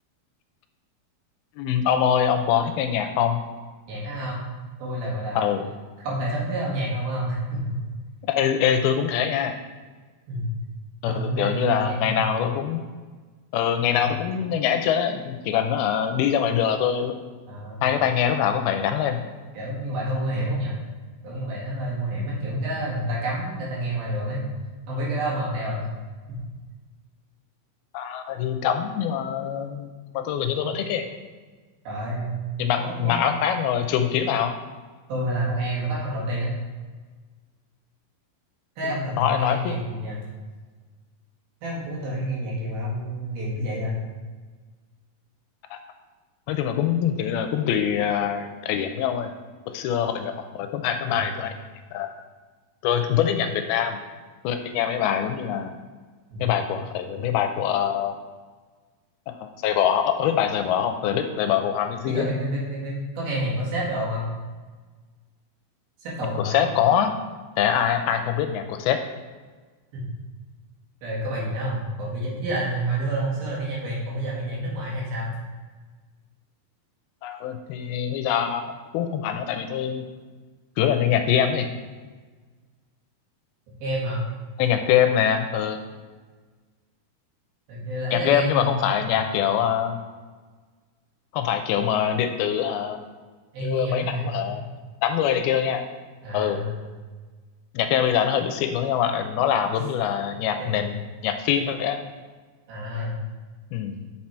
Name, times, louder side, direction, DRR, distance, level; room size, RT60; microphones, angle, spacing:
voice 1, 1.6-3.4 5.4-5.7 8.3-9.6 11.0-12.8 13.5-17.2 17.8-19.2 27.9-29.9 30.1-31.1 32.6-34.5 39.2-39.8 45.7-45.8 46.5-49.3 49.7-51.5 51.9-52.1 52.8-54.0 54.4-55.7 56.4-58.1 59.3-62.3 66.2-67.1 67.6-69.0 77.2-80.0 80.8-81.7 84.6-85.8 88.1-90.0 91.3-93.0 93.6-94.6 95.0-95.8 96.3-96.6 97.7-102.0 103.7-104.0, left 9 dB, 85° left, 7 dB, 2.4 m, -24 dB
voice 2, 3.9-4.4 4.8-5.4 6.0-7.8 10.3-10.5 11.1-12.2 14.0-14.1 17.5-17.8 19.5-20.8 21.2-24.5 24.9-25.8 26.3-26.4 31.9-32.6 32.8-33.2 35.1-36.5 38.8-40.3 41.6-44.0 51.1-51.2 56.3-56.4 62.1-64.2 66.0-66.6 69.9-70.0 71.0-75.3 83.8-84.3 87.7-88.7 89.1-89.6 93.5-94.2 96.2-96.8 100.6-100.7 102.7-103.2, right 1 dB, 70° right, -5 dB, 3.7 m, -29 dB
8.1 x 5.9 x 4.3 m, 1.4 s
omnidirectional pair, 4.5 m